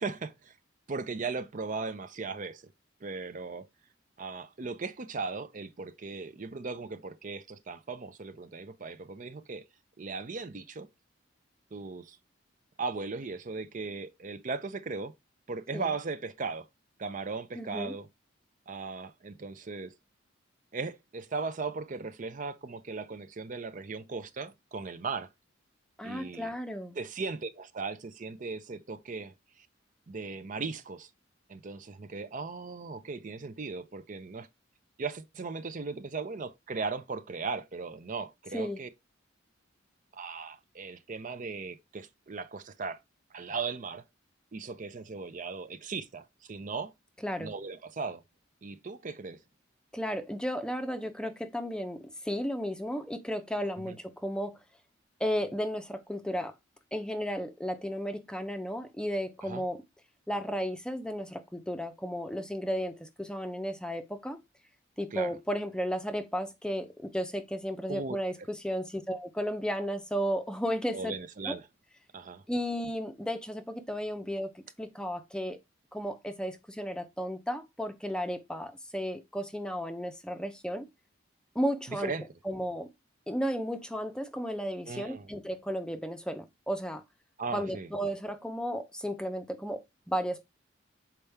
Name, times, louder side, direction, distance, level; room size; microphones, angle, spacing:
voice 1, 0.0-0.6 0.9-2.7 3.0-3.6 4.2-9.6 10.0-10.9 11.7-12.2 12.8-15.1 15.5-16.7 17.0-18.1 18.7-19.9 20.7-25.3 26.0-26.5 27.0-29.7 30.1-31.1 31.5-34.5 35.0-38.9 40.1-43.0 43.3-44.0 44.5-46.9 47.4-48.2 48.6-49.4 53.8-54.0 59.4-59.6 65.1-65.3 67.9-68.2 70.9-71.7 72.1-72.4 81.9-82.3 84.9-85.3 87.4-87.9, right 4 dB, 40° right, 0.5 m, -37 dB
voice 2, 17.5-17.9 26.0-27.0 38.5-38.8 47.2-47.5 49.9-54.6 55.2-56.6 56.9-59.8 60.3-64.4 65.0-71.1 71.4-71.6 72.5-74.5 74.8-75.6 75.9-80.9 81.5-82.1 82.4-82.9 83.3-87.0 87.5-90.4, equal, 5° left, 0.6 m, -34 dB
6.9 x 4.4 x 3.4 m
head